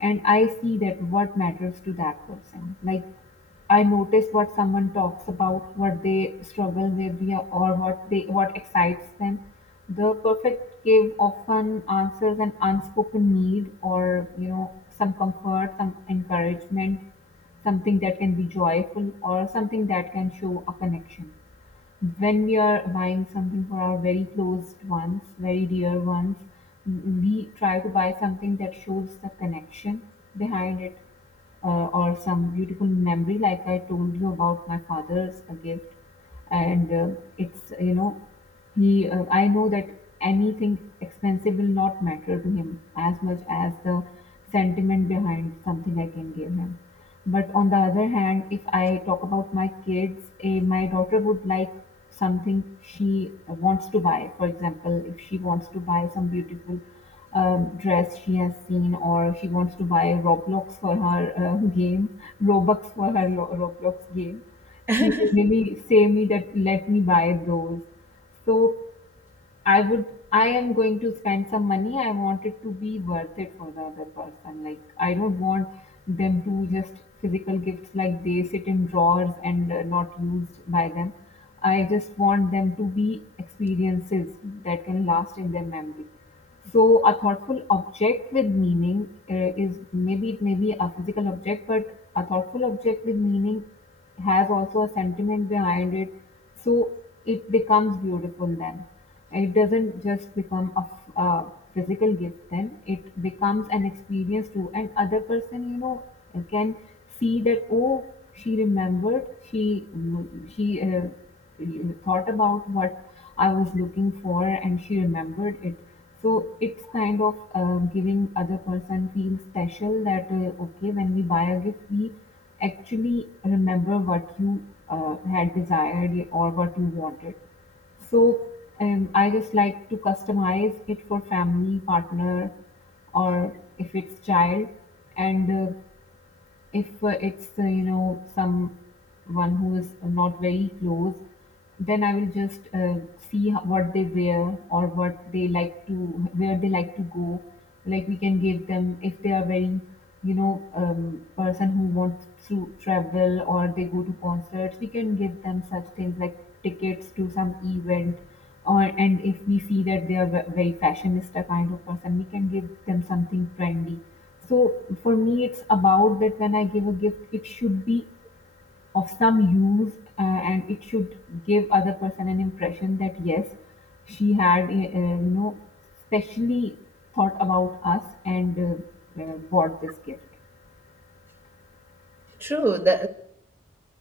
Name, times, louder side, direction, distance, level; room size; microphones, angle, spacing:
voice 1, 0.0-3.0 3.7-9.4 9.9-10.6 10.8-14.7 15.0-17.0 17.6-21.3 22.0-26.3 26.9-29.1 29.4-30.0 30.3-30.9 31.6-35.8 36.5-38.1 38.8-39.9 40.2-40.8 41.2-44.1 44.5-46.8 47.3-51.7 52.2-52.6 53.0-56.8 57.3-62.1 62.4-64.4 65.0-67.8 68.5-68.8 69.7-70.0 70.3-75.7 76.1-76.9 77.2-81.1 81.6-83.2 83.6-85.9 86.7-91.8 92.2-93.6 94.2-96.1 96.7-96.9 97.3-98.8 99.3-100.9 101.2-101.5 101.8-106.0 106.3-106.7 107.2-108.0 108.5-109.2 109.5-111.1 111.6-112.9 113.4-115.7 116.2-122.1 122.6-124.6 124.9-127.3 128.1-128.4 128.8-132.5 133.1-133.5 133.8-134.7 135.2-135.7 136.7-138.7 139.3-141.1 141.8-143.1 143.3-147.4 147.9-149.8 150.2-152.2 152.5-156.3 156.6-158.1 158.6-164.0 164.5-168.0 168.9-169.9 170.2-173.5 174.2-175.5 176.1-176.7 177.2-178.8 179.2-180.2, left 3 dB, 35° left, 0.7 m, -24 dB
voice 2, 64.9-65.3 182.4-183.1, right 1 dB, 15° right, 0.8 m, -22 dB
26.5 x 12.0 x 9.4 m
head